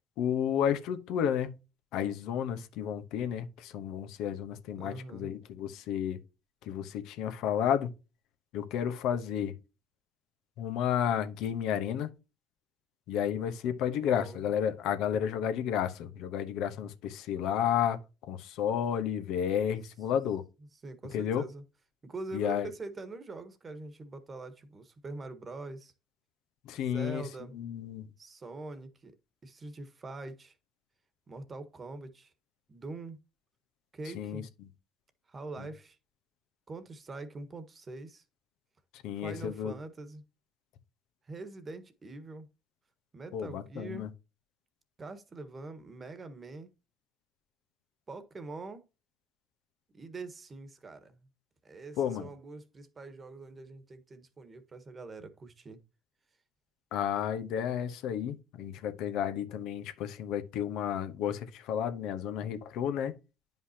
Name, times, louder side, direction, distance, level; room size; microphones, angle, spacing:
voice 1, 0.2-1.6 1.9-6.2 6.6-7.9 8.5-9.6 10.6-12.1 13.1-20.4 21.1-21.4 22.3-22.7 26.6-27.3 27.5-28.1 34.1-34.7 35.6-35.7 39.0-39.7 43.3-44.1 52.0-52.3 56.9-63.2, left 9 dB, 75° left, 0.9 m, -32 dB
voice 2, 4.8-5.3 14.0-14.4 20.8-21.6 22.0-25.9 26.8-27.6 28.2-29.1 29.4-30.6 31.3-32.3 32.7-33.2 33.9-34.5 35.3-36.0 36.7-38.2 39.2-40.2 41.2-42.5 43.1-44.1 45.0-46.7 48.1-48.8 49.9-51.3 51.6-55.8, right 3 dB, 35° right, 1.4 m, -44 dB
9.7 x 5.4 x 2.8 m
supercardioid pair, 70°, 0 cm